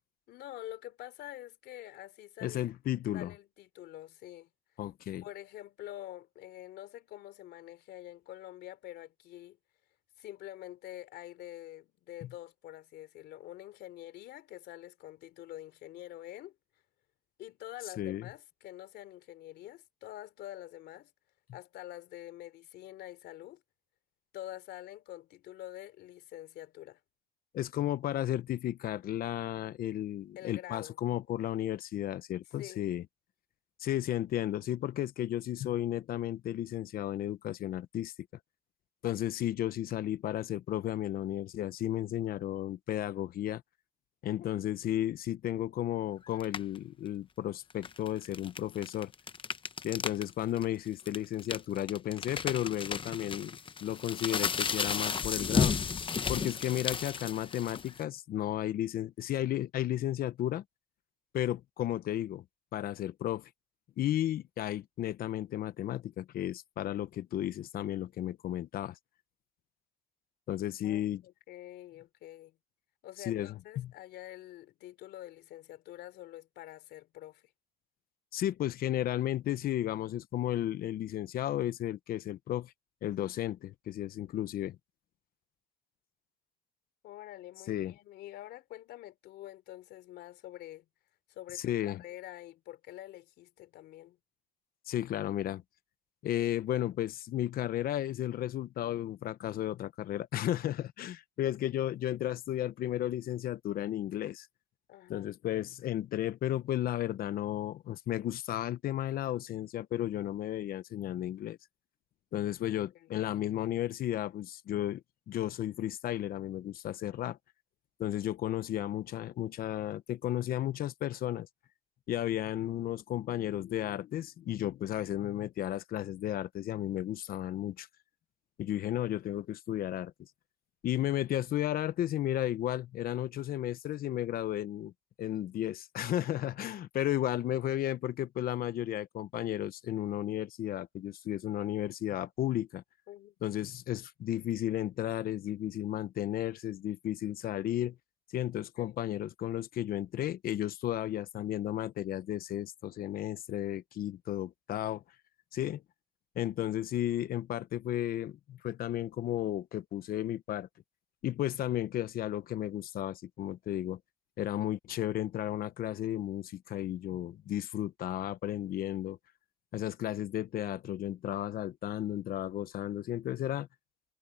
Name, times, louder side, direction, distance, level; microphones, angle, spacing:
voice 1, 0.3-2.7 3.1-4.5 5.2-9.6 10.2-16.5 17.4-21.1 21.5-23.6 24.3-27.0 30.3-31.0 32.6-32.8 70.8-72.6 73.0-77.4 87.0-90.8 91.3-94.2 104.9-105.3 112.9-113.1 143.1-143.3 148.8-149.0, left 14 dB, 75° left, 3.3 m, -46 dB
voice 2, 2.4-3.3 4.8-5.2 12.2-12.3 18.0-18.2 27.5-33.0 33.8-38.1 39.0-43.6 44.2-49.1 49.8-55.8 56.3-60.6 61.3-62.4 62.7-63.5 64.0-69.0 70.5-71.2 73.3-73.9 78.3-82.7 83.0-84.8 87.7-87.9 91.5-92.0 94.9-95.6 96.2-104.5 105.1-111.6 112.3-117.4 118.0-121.5 122.1-127.9 128.6-130.1 130.8-134.9 135.2-142.8 143.4-147.9 148.3-155.0 155.5-155.8 156.4-160.7 161.2-164.0 164.4-169.2 169.7-173.7, left 12 dB, 60° left, 0.9 m, -33 dB
sound 1, 46.4-46.8 47.7-50.2 50.6-50.7 51.1-58.0, left 6 dB, 30° left, 0.9 m, -33 dB
cardioid pair, 110°, 17 cm